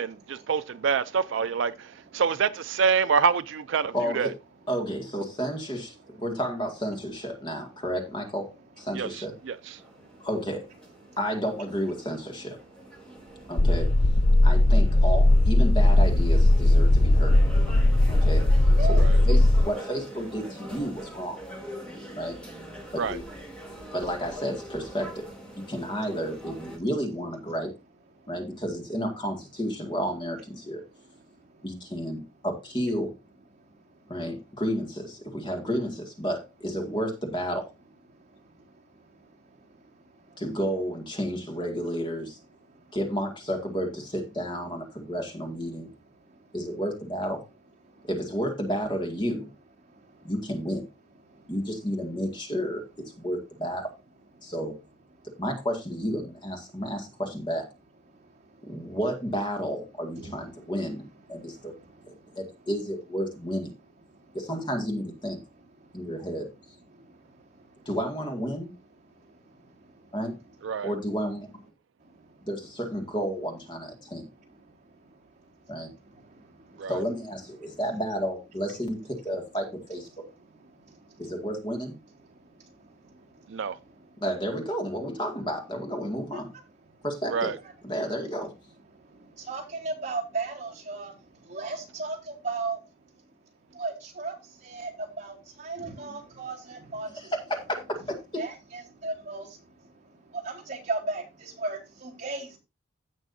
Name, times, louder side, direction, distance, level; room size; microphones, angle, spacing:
voice 1, 0.0-4.3 8.9-9.8 19.0-19.2 23.0-23.2 70.6-70.9 76.8-76.9 83.5-83.8 87.3-87.6, right 6 dB, 70° right, 0.4 m, -26 dB
voice 2, 1.7-2.2 6.1-6.2 7.8-7.9 9.0-9.1 9.8-10.3 11.0-11.2 12.0-12.1 12.6-13.7 14.4-14.5 14.8-14.9 16.6-17.3 17.6-19.0 21.8-22.9 23.7-23.9 28.2-28.3 30.8-32.3 33.5-34.2 38.1-40.4 42.6-43.0 45.8-46.6 47.9-48.1 49.8-50.3 51.2-51.6 54.4-54.5 55.2-55.3 56.7-56.8 58.1-59.0 60.1-60.7 61.3-62.4 64.1-64.4 65.5-66.4 66.9-67.9 69.0-70.2 70.7-70.9 72.0-72.5 74.0-76.9 77.6-77.8 80.1-81.4 82.2-84.2 86.3-86.6 86.9-87.1 87.6-87.7 88.9-93.3 93.7-97.3 98.4-102.6, right 3 dB, 35° right, 4.1 m, -40 dB
voice 3, 3.9-4.3 4.7-8.5 8.8-9.3 10.2-10.6 11.2-12.6 13.5-13.9 14.4-17.3 18.1-18.5 18.9-21.4 22.2-22.3 22.9-23.2 23.9-25.3 25.5-27.7 28.3-30.8 31.6-33.1 34.1-37.7 40.4-42.4 42.9-45.9 46.5-47.4 48.0-49.5 50.2-50.9 51.5-53.9 54.4-54.7 55.4-57.7 58.6-61.0 61.3-61.7 62.1-63.7 64.3-65.4 65.9-66.5 67.9-68.7 70.1-70.3 70.8-71.5 72.4-74.3 75.7-75.9 76.9-80.1 81.2-82.0 84.2-86.5 87.0-87.5 87.8-88.5 97.2-98.4, equal, 25° left, 2.0 m, -31 dB
sound 1, 8.8-26.8, right 1 dB, 5° left, 2.8 m, -43 dB
sound 2, 13.6-19.7, left 1 dB, 55° left, 0.6 m, -18 dB
16.5 x 6.1 x 2.6 m
head